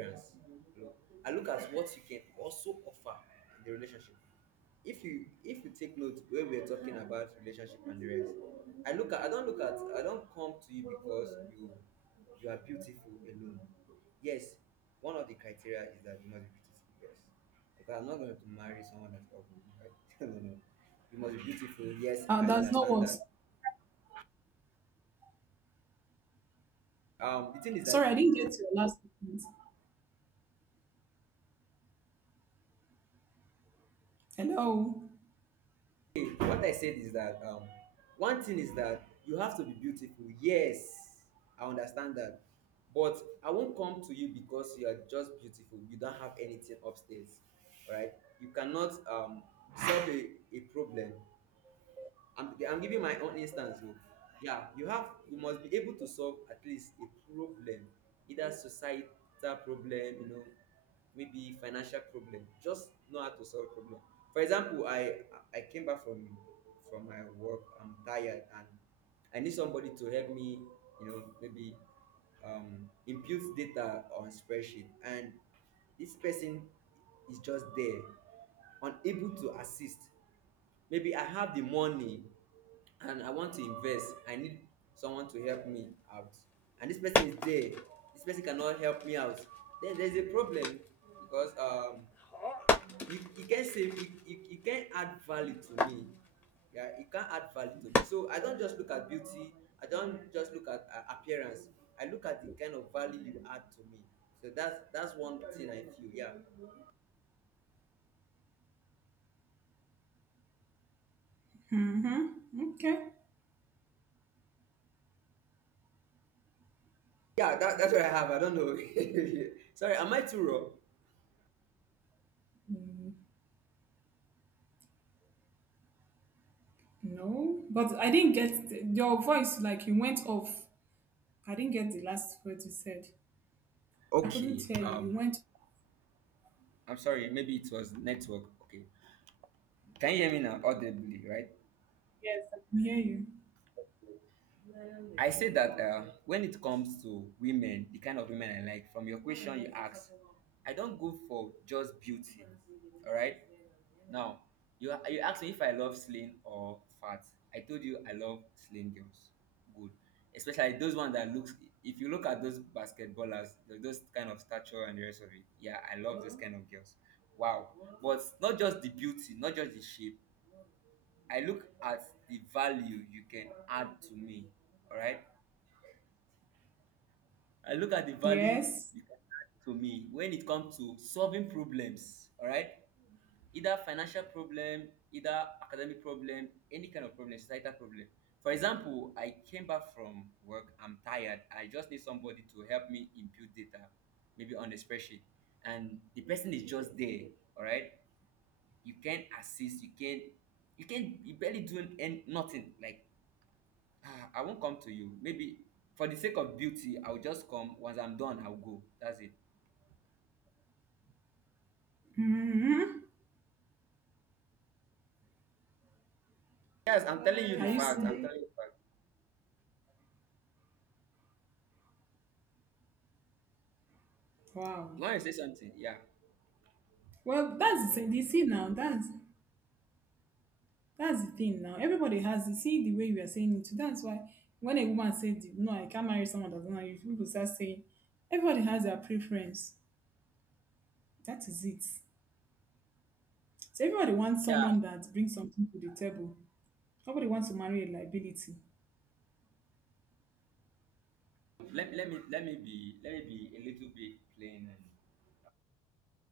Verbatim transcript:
experience. You know, I look at what you can also offer in the relationship. If you if you take note when we're talking about relationship and the rest, I look at I don't look at I don't come to you because you you are beautiful alone. Yes, one of the criteria is that you must be beautiful, yes. Because I'm not going to marry someone that's ugly, right? No, no, no. You must be beautiful, yes, I And can that's not understand what. that. Um the thing is Sorry, I that didn't get to your last statement. Hello. okay, what I said is that um one thing is that you have to be beautiful. Yes, I understand that. But I won't come to you because you are just beautiful. You don't have anything upstairs. Right? You cannot um solve a, a problem. I'm, I'm giving my own instance. So yeah, you have you must be able to solve at least a problem, either societal problem, you know, maybe financial problem. Just know how to solve problem. For example, I I came back from from my work. I'm tired and I need somebody to help me. You know, maybe um, impute data on spreadsheet, and this person is just there, unable to assist. Maybe I have the money and I want to invest. I need someone to help me out. And this person is there. This person cannot help me out. Then there's a problem because um you, you can't say you, you, you can't add value to me. Yeah, you can't add value to me. So I don't just look at beauty, I don't just look at uh, appearance. I look at the kind of value you add to me. So that's that's one thing I feel. Yeah. Mm-hmm. Okay. Yeah, that, that's what I have. I don't know. Sorry, am I too raw? Mm, no, but I didn't get the, your voice. Like you went off. I didn't get the last word you said. I couldn't Okay. hear you. You Um went. I'm sorry, maybe it was network. Okay. Can you hear me now audibly, right? Yes, I can hear you. I say that uh, when it comes to women, the kind of women I like, from your question you asked, I don't go for just beauty. All right. Now, you you asked me if I love slim or fat. I told you I love slim girls. Good, especially those ones that looks. If you look at those basketballers, th- those kind of stature and the rest of it, yeah, I love those kind of girls. Wow, but not just the beauty, not just the shape. I look at the value you can add to me. All right. I look at the value Yes. you can add to me when it comes to solving problems. All right. Either financial problem, either academic problem, any kind of problem, societal problem. For example, I came back from work, I'm tired, I just need somebody to help me impute data, maybe on a spreadsheet, and the person is just there. All right, you can assist, you can you can you barely doing any, nothing. Like ah, I won't come to you. Maybe for the sake of beauty, I'll just come. Once I'm done, I'll go. That's it. Mm-hmm. Yes, I'm telling you Are the you fact. I'm saying? telling you the fact. You Wow. want to say something? Yeah. Well, that's the thing. You see now. That's that's the thing now. Everybody has. You see the way we are saying it. That's why when a woman said, "No, I can't marry someone that doesn't marry," people start saying, "Everybody has their preference." That is it. So everybody wants Yeah. someone that brings something to the table. Nobody wants to marry a liability. let, let me let me be let me be a little bit plain and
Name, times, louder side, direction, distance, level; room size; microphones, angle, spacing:
voice 1, 0.0-4.2 4.8-11.8 12.3-14.6 15.0-16.5 17.0-17.1 17.9-20.6 21.1-23.1 23.6-23.7 24.1-24.2 27.2-28.0 29.5-29.7 36.1-41.1 41.6-42.4 42.9-47.3 47.7-51.4 51.9-52.0 52.4-57.9 58.3-59.1 59.4-60.6 61.1-64.1 64.3-68.7 69.3-72.1 72.4-75.4 76.0-76.7 77.1-80.1 80.9-84.7 85.0-86.3 86.8-92.1 92.5-96.2 96.7-101.7 102.0-104.0 104.4-106.9 117.4-120.8 134.1-135.1 136.9-139.2 140.0-141.6 143.8-144.2 144.6-150.3 150.6-153.7 154.0-154.4 154.8-157.2 157.5-159.1 159.7-159.9 160.3-166.9 167.3-170.2 170.5-170.9 171.2-174.5 174.9-175.3 175.8-176.0 177.6-178.6 179.3-182.8 183.5-188.1 188.4-193.9 194.4-195.2 195.6-198.0 198.8-200.3 200.8-203.0 204.0-205.7 206.0-209.3 216.9-218.7 225.0-226.1 244.5-244.8 251.6-254.9, right 13 dB, 65° right, 0.5 m, -38 dB
voice 2, 22.3-23.2 27.8-28.9 29.2-29.5 34.4-35.2 52.0-52.1 52.9-53.0 53.5-53.7 102.4-102.5 111.7-113.1 122.7-123.2 127.0-130.6 131.5-133.1 134.3-135.4 142.2-143.4 178.2-178.7 212.2-213.1 217.6-218.2 224.5-225.0 227.3-229.2 231.0-234.4 234.6-237.8 238.3-239.7 241.2-241.9 243.8-246.4 247.1-248.6, right 4 dB, 15° right, 0.4 m, -32 dB
sound 1, 85.5-85.6 86.5-86.6 86.9-88.1 88.4-91.3 91.6-91.7 91.9-94.8 95.2-96.6 97.5-97.6 97.9-98.8, left 3 dB, 15° left, 0.7 m, -36 dB
4.2 x 2.5 x 2.7 m
cardioid pair, 175°, 13 cm